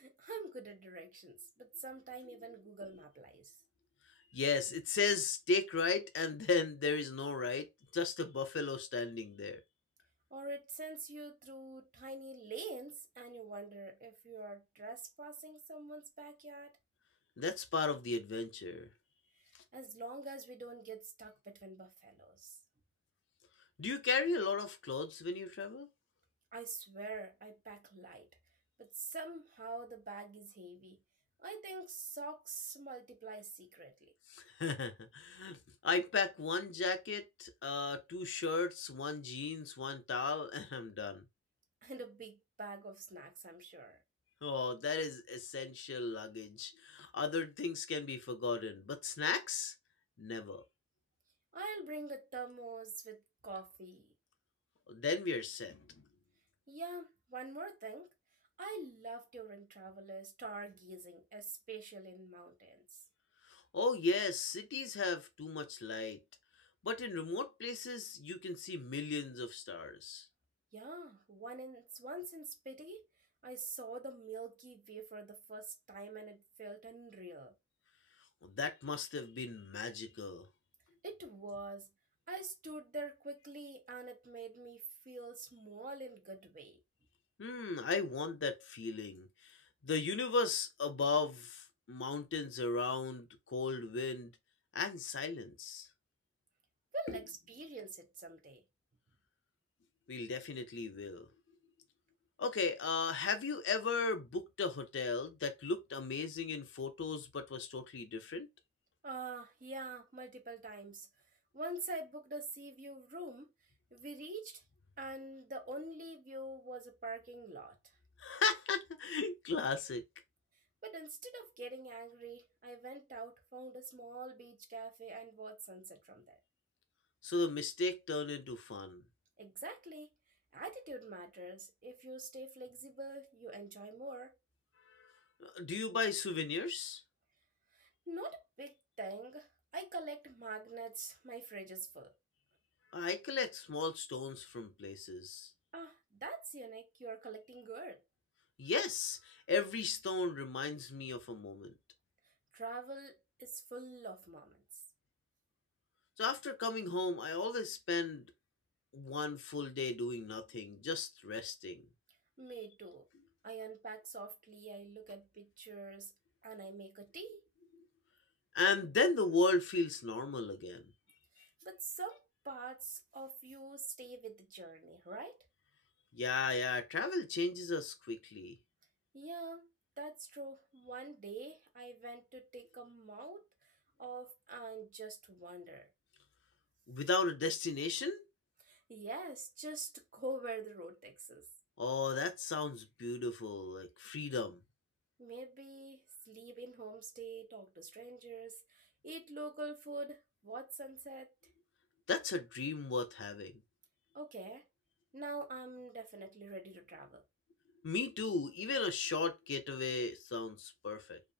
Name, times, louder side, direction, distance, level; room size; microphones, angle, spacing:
voice 1, 0.0-3.6 10.3-16.7 19.7-22.6 26.5-28.3 28.8-31.0 31.4-34.1 41.8-44.0 51.5-54.1 56.7-58.1 58.6-63.0 70.7-73.1 73.4-77.5 81.0-81.9 82.3-86.8 96.9-98.6 109.0-111.1 111.5-113.5 113.9-114.6 115.0-117.8 120.8-126.3 129.4-130.1 130.5-134.4 137.7-142.1 145.7-148.0 152.5-154.6 162.4-163.1 163.4-166.1 166.4-167.5 171.4-175.4 179.1-179.7 180.0-183.5 184.0-185.9 188.6-191.4 195.2-201.3 204.1-204.6 205.1-207.2, right 3 dB, 45° right, 0.7 m, -46 dB
voice 2, 4.3-7.7 7.9-9.6 17.4-18.9 23.8-25.9 34.3-41.2 44.4-49.7 50.2-50.6 54.9-56.0 63.5-66.2 66.8-70.2 78.4-80.5 87.4-89.3 89.8-94.3 94.7-95.9 100.1-101.3 102.4-108.5 118.2-120.0 127.2-129.0 135.4-137.0 142.9-145.5 148.6-151.7 156.2-158.3 158.9-161.8 168.5-170.8 176.1-178.5 186.9-188.2 191.8-194.6 202.1-203.6 207.8-211.2, left 4 dB, 85° left, 0.5 m, -36 dB
2.4 x 2.4 x 2.6 m
head